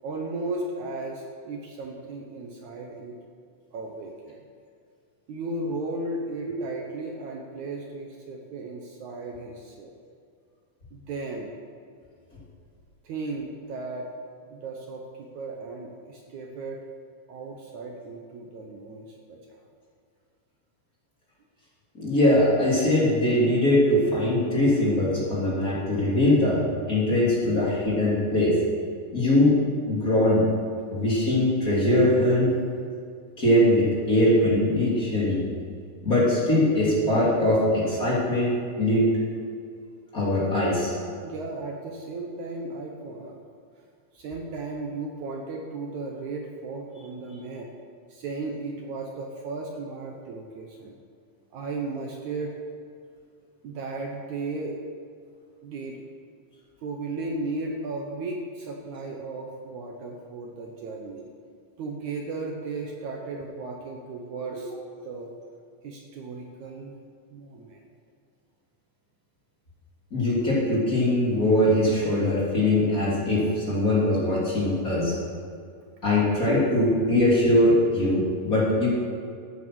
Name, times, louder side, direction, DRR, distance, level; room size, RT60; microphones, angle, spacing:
voice 1, 0.0-3.2 3.7-4.4 5.3-9.9 10.9-11.5 13.0-14.1 14.5-16.8 17.3-19.6 41.2-43.4 44.1-47.7 48.1-51.0 51.5-52.6 53.6-54.8 55.6-56.0 56.8-61.3 61.8-64.7 65.0-65.3 65.8-67.0 67.3-67.8, right 3 dB, 65° right, 1 dB, 2.3 m, -35 dB
voice 2, 21.9-26.6 26.9-28.6 29.1-29.6 29.9-30.5 30.9-32.5 33.4-35.4 36.0-39.2 40.1-40.9 70.1-75.1 76.0-78.9, left 1 dB, 25° left, -6 dB, 3.1 m, -21 dB
14.5 x 9.1 x 6.3 m, 2.3 s
omnidirectional pair, 4.0 m